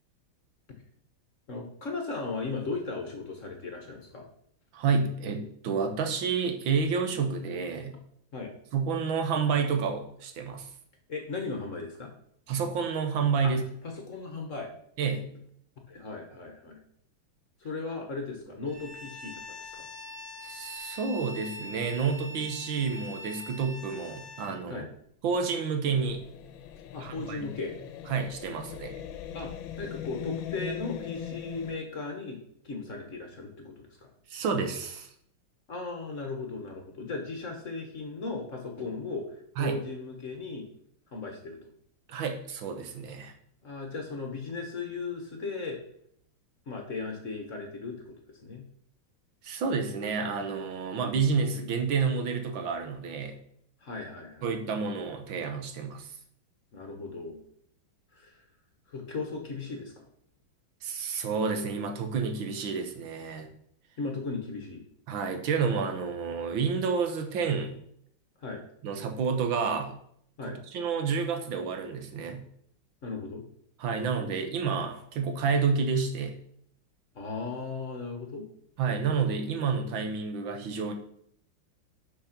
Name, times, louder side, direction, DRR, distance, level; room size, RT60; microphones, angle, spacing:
voice 1, 1.5-4.2 8.3-8.5 11.1-12.1 13.4-13.5 13.8-14.7 15.9-16.8 17.6-19.9 24.7-24.9 26.9-27.7 29.3-29.5 29.8-32.4 32.6-34.1 35.7-40.7 41.1-41.6 43.6-45.8 46.7-48.6 53.8-54.5 56.7-57.4 58.1-58.4 58.9-60.0 64.0-64.8 68.4-68.6 70.4-70.6 73.0-73.4 77.1-78.5, left 3 dB, 45° left, 3 dB, 1.3 m, -37 dB
voice 2, 4.7-8.0 8.7-10.7 12.5-13.6 15.0-15.3 20.4-24.9 25.2-26.2 27.0-27.5 28.1-29.0 34.3-35.1 39.6-39.8 42.1-43.3 49.4-53.3 54.4-56.1 60.8-63.5 65.1-67.8 68.8-70.0 70.4-72.4 73.8-76.3 78.8-80.9, right 5 dB, 75° right, 5 dB, 1.7 m, -29 dB
Bowed string instrument, 18.7-24.6, left 1 dB, 15° left, 2.5 m, -43 dB
sound 1, 25.9-31.8, left 10 dB, 80° left, 1.5 m, -40 dB
6.3 x 5.8 x 5.8 m, 0.68 s
omnidirectional pair, 2.2 m